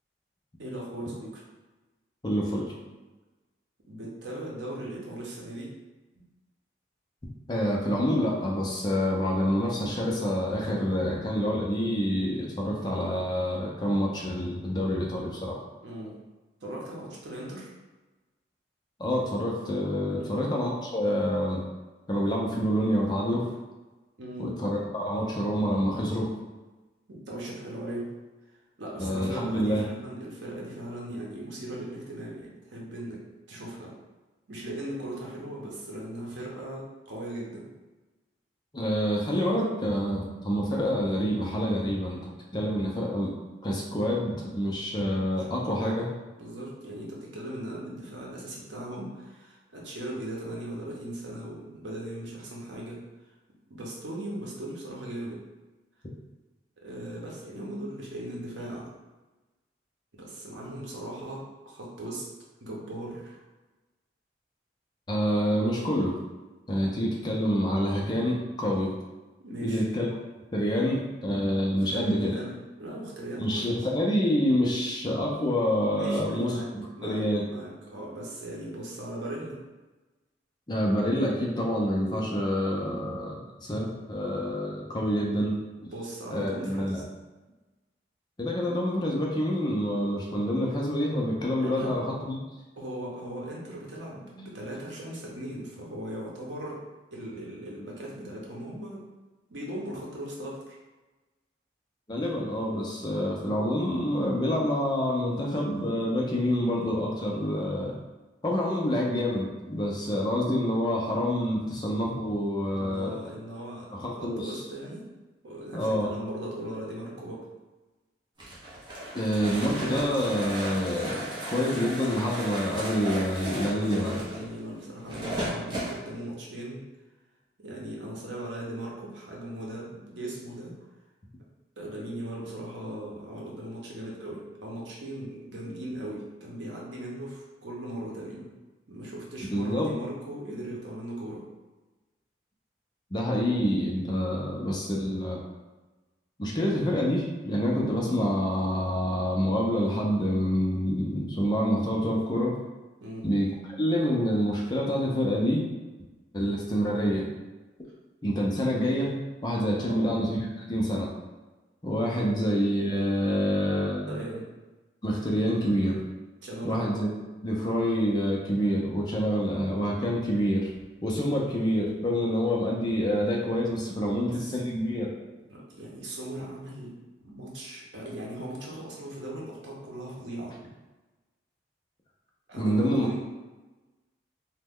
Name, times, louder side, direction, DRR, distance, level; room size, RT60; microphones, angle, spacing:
voice 1, 0.6-1.4 3.9-5.7 6.1-6.2 15.8-16.1 16.6-17.7 20.1-20.5 24.2-24.5 27.1-28.1 28.8-33.2 33.5-33.9 34.5-37.7 45.3-46.0 46.4-53.0 53.7-55.4 56.8-58.9 60.1-62.2 62.6-63.4 69.4-69.8 71.7-73.7 75.9-76.7 77.0-77.3 77.5-79.6 85.8-87.0 91.6-92.3 92.8-96.8 97.1-99.0 99.5-100.6 112.7-113.9 114.2-115.0 115.4-117.4 123.7-126.8 127.6-130.7 131.8-138.5 138.9-141.4 153.0-153.2 159.7-160.1 162.2-162.3 164.1-164.5 166.4-166.9 174.0-174.6 175.5-180.5 182.5-183.2, right 1 dB, 80° right, -3 dB, 0.8 m, -38 dB
voice 2, 2.2-2.7 7.5-15.6 19.0-21.6 22.1-23.4 24.4-26.3 29.0-29.9 38.7-43.3 43.6-46.1 65.1-66.2 66.7-68.9 69.6-70.1 70.5-72.3 73.4-77.4 80.7-85.6 86.3-87.0 88.4-92.4 102.1-107.9 108.4-113.2 113.9-114.6 115.7-116.1 119.1-124.2 139.5-139.9 143.1-145.4 146.4-152.5 153.2-155.7 156.3-157.3 158.2-159.1 159.4-161.1 161.8-164.1 165.0-166.0 166.6-167.1 167.4-170.7 171.0-175.1 182.6-183.1, equal, 20° left, -2 dB, 0.4 m, -27 dB
sound 1, 118.4-126.0, right 1 dB, 25° right, 0.7 m, -36 dB
3.0 x 2.2 x 3.5 m, 1.1 s
head